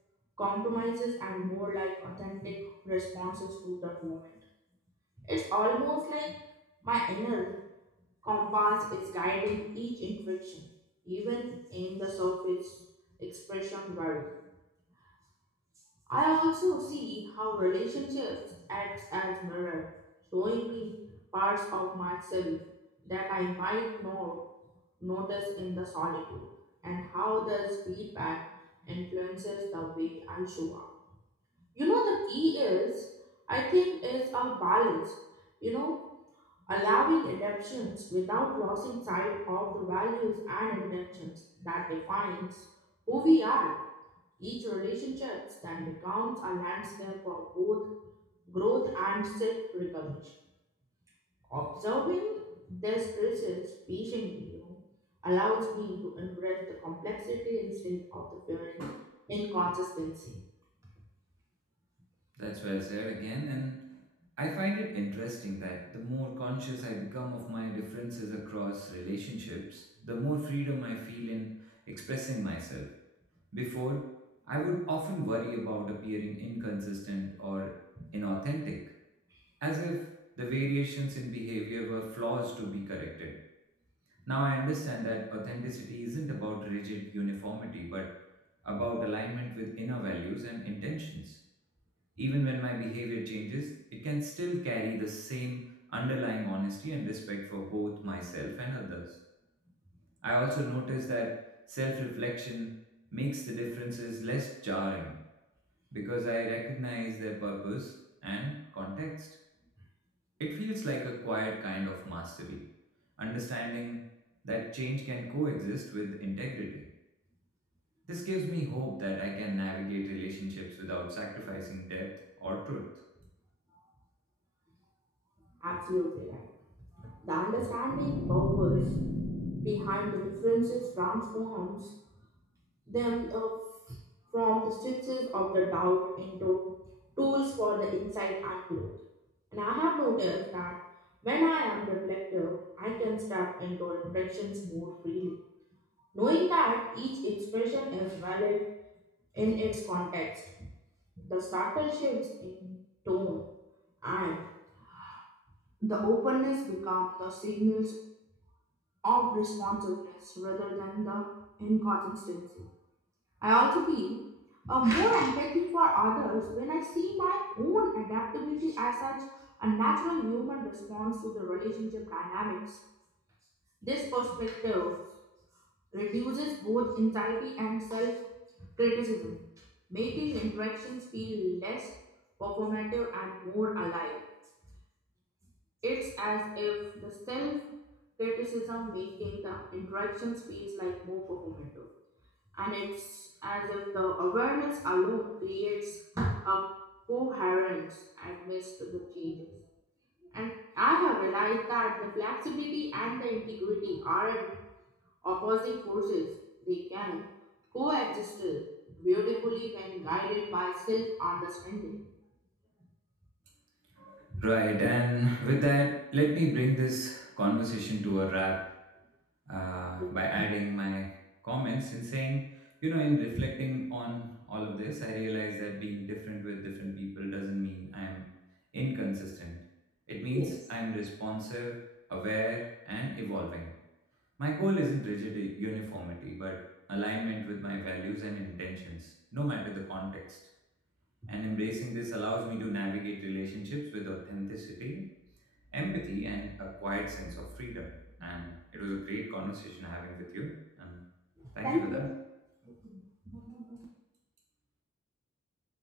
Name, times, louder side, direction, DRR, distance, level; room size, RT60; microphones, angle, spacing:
voice 1, 0.4-2.6 2.8-4.2 5.3-6.3 6.8-7.6 8.2-10.7 11.1-12.7 13.2-14.2 16.1-18.4 18.7-19.9 20.3-20.9 21.3-22.6 23.1-24.4 25.0-26.5 26.8-28.4 28.8-30.8 31.8-33.0 33.5-35.0 35.6-36.0 36.7-41.3 41.6-42.6 43.1-43.7 44.4-47.8 48.5-50.2 51.5-52.4 52.7-54.7 55.2-58.8 59.3-60.4 125.6-126.5 127.0-128.9 129.6-131.8 132.9-133.6 133.9-134.0 134.3-136.6 137.2-138.9 139.5-140.8 141.2-145.4 146.1-148.6 149.3-150.3 150.6-150.7 151.2-152.8 153.1-153.4 154.0-154.4 154.8-155.2 155.8-157.9 159.0-161.3 161.6-162.7 163.4-164.2 164.6-169.2 169.6-172.8 173.8-175.0 175.9-178.1 178.8-179.5 179.9-181.9 182.4-184.2 185.8-187.6 188.2-191.9 192.5-196.6 197.1-197.9 198.2-199.5 200.3-204.5 205.2-206.3 206.6-207.3 207.7-208.6 209.0-211.9 214.3-214.4 220.0-220.1 220.3-220.4 230.3-230.6 251.6-252.1 252.9-253.0 253.3-253.6, equal, 15° right, -3 dB, 0.4 m, -32 dB
voice 2, 62.4-64.0 64.4-72.9 73.5-74.0 74.5-77.7 78.1-78.8 79.6-80.1 80.4-83.3 84.3-88.1 88.6-91.4 92.2-95.6 95.9-99.2 100.2-101.4 101.7-102.7 103.1-105.2 105.9-107.9 108.2-109.3 110.4-112.6 113.2-114.0 114.4-116.9 118.1-122.1 122.4-122.9 214.0-218.6 219.5-221.2 221.4-228.3 228.7-229.6 230.1-231.8 232.1-233.7 234.4-236.6 236.9-240.4 241.3-245.0 245.7-247.9 248.2-251.0 251.5-252.1, right 1 dB, 75° right, 0 dB, 0.6 m, -34 dB
sound 1, 127.9-131.2, left 1 dB, 50° left, 0.7 m, -33 dB
2.9 x 2.5 x 2.5 m, 0.93 s
head